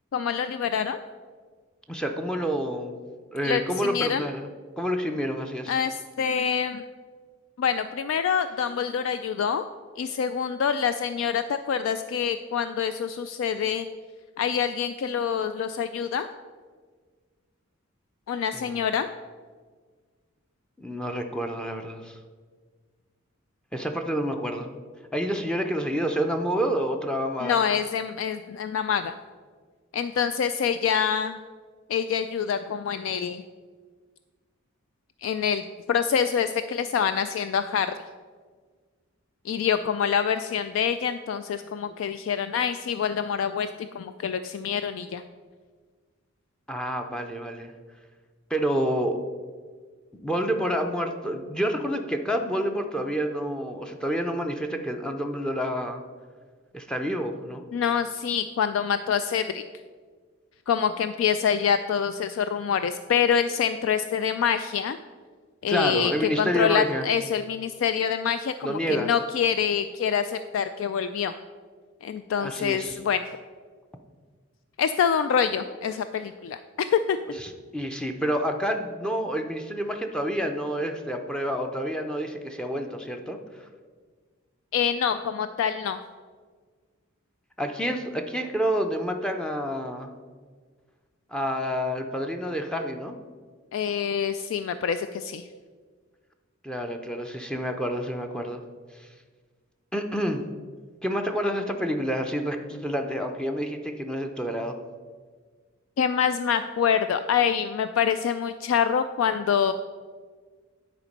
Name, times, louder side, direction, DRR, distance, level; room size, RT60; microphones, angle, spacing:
voice 1, 0.1-1.0 3.4-4.3 5.7-6.8 7.6-9.7 10.0-13.9 14.4-16.3 18.3-19.1 27.4-29.1 29.9-31.4 31.9-33.4 35.2-35.6 35.9-37.9 39.4-45.2 57.7-59.6 60.7-65.0 65.6-66.1 66.4-71.4 72.0-73.2 74.8-77.4 84.7-86.0 93.7-95.4 106.0-109.7, left 7 dB, 65° left, 11 dB, 0.3 m, -26 dB
voice 2, 1.9-2.9 3.3-4.5 4.8-5.8 18.5-18.8 20.8-22.2 23.7-24.7 25.1-27.6 46.7-47.7 48.5-49.2 50.1-56.0 56.7-57.6 65.7-67.1 68.6-69.1 72.4-73.0 77.4-83.7 87.6-90.1 91.3-93.1 96.6-98.6 98.9-99.1 99.9-100.4 101.0-104.8, equal, 5° left, 4 dB, 0.5 m, -28 dB
10.0 x 4.2 x 5.3 m, 1.5 s
head